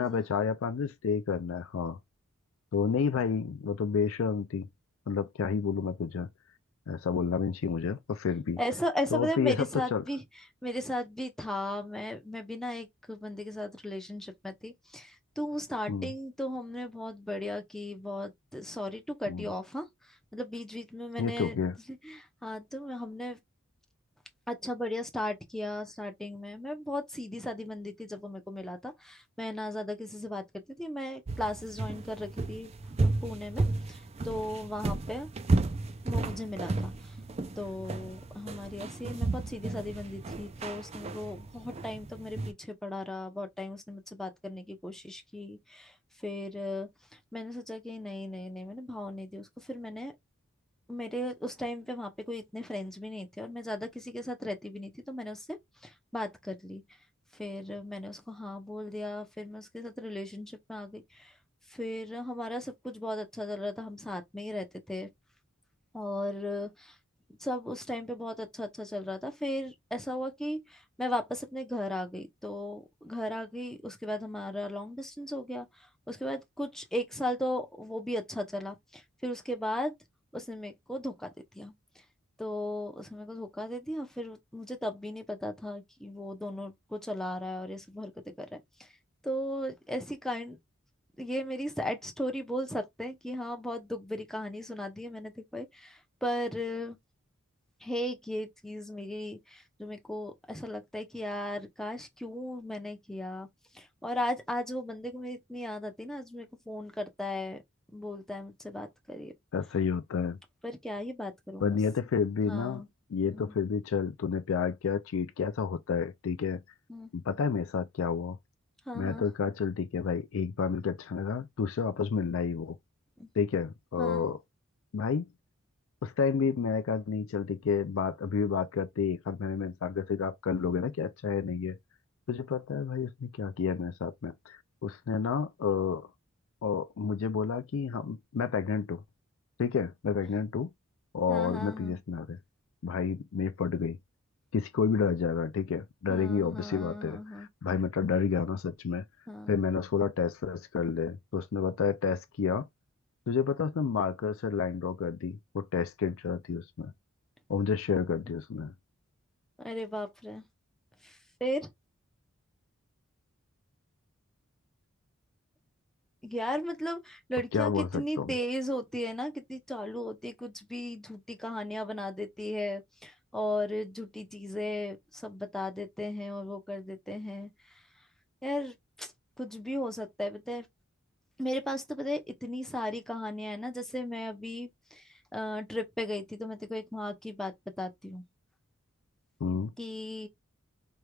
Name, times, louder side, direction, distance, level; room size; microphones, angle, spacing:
voice 1, 0.0-2.0 2.7-4.7 5.1-6.3 6.9-8.6 9.1-10.0 15.9-16.1 19.3-19.5 21.2-21.7 109.5-110.4 111.6-112.8 113.1-116.6 117.1-118.4 118.9-122.8 123.4-124.4 124.9-125.3 126.0-131.8 132.3-136.1 136.6-139.0 139.6-140.7 141.1-142.4 142.8-144.0 144.5-149.0 149.5-152.7 153.3-156.9 157.5-158.7 167.5-168.3 189.4-189.7, left 6 dB, 65° left, 0.4 m, -30 dB
voice 2, 8.6-10.2 10.6-19.9 20.3-21.6 21.9-23.4 24.5-30.5 30.8-32.7 33.0-33.6 33.9-35.3 36.0-37.2 37.6-45.9 46.2-46.9 47.3-50.1 50.9-55.6 55.8-56.8 57.3-61.3 61.7-65.1 65.9-66.9 67.4-79.9 80.3-81.7 82.4-88.1 88.4-88.9 89.2-90.6 91.2-97.0 97.8-103.5 103.7-107.6 107.9-109.3 110.6-111.8 112.5-112.9 113.2-113.5 116.9-117.1 118.9-119.2 123.2-123.3 124.0-124.3 141.3-142.0 146.1-147.5 149.3-149.6 159.6-160.4 161.0-161.7 166.2-177.5 178.4-179.1 179.4-180.7 181.4-188.2 189.8-190.3, left 1 dB, ahead, 0.7 m, -36 dB
sound 1, 31.3-42.5, right 2 dB, 30° right, 0.4 m, -33 dB
4.5 x 3.3 x 2.3 m
head